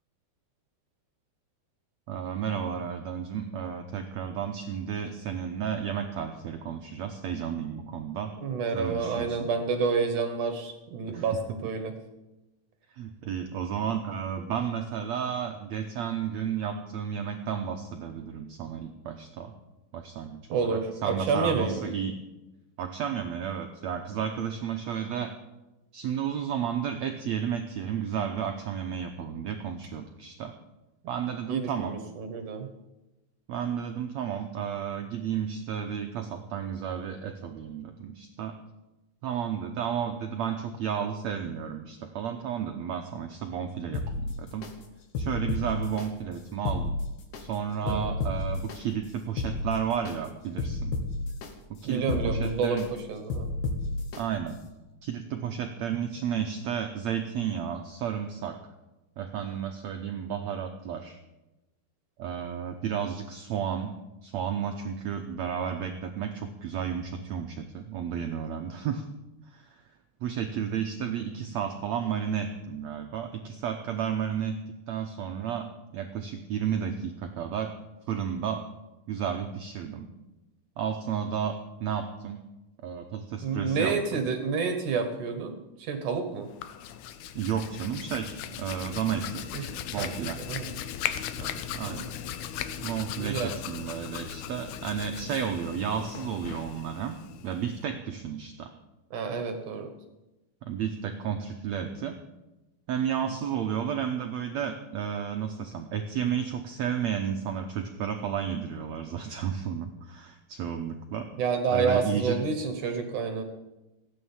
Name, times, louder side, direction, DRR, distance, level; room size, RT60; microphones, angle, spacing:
voice 1, 2.1-8.3 8.7-9.5 11.1-11.2 12.9-19.5 19.9-22.2 22.8-25.3 25.9-30.5 31.1-31.9 33.5-38.5 39.2-44.7 45.2-46.9 47.4-50.9 51.8-52.9 54.2-54.6 55.0-58.6 59.2-61.2 62.2-63.9 64.2-69.1 69.5-69.9 70.2-74.6 74.9-75.7 75.9-77.7 78.1-78.6 79.1-80.1 80.8-82.4 82.8-84.2 87.3-89.5 89.9-90.4 91.7-92.1 92.8-97.2 97.4-98.7 100.6-102.2 102.9-111.3 111.7-112.4, right 8 dB, 80° right, 4 dB, 1.5 m, -32 dB
voice 2, 8.4-11.9 20.5-21.9 31.5-32.7 47.8-48.1 51.9-53.5 83.4-86.5 89.5-89.7 90.0-90.1 90.5-90.7 91.4-91.5 91.8-92.0 93.2-93.5 99.1-99.9 111.4-113.4, right 5 dB, 65° right, 6 dB, 2.3 m, -29 dB
sound 1, 43.9-44.7 45.1-46.1 46.5-47.4 47.9-48.8 49.2-50.1 50.6-51.5 51.9-52.9 53.3-54.2 54.7-54.8, left 2 dB, 60° left, 2.6 m, -31 dB
Hands, 86.4-97.8, left 10 dB, 90° left, 2.8 m, -38 dB
16.5 x 9.4 x 7.2 m, 1.0 s
omnidirectional pair, 4.3 m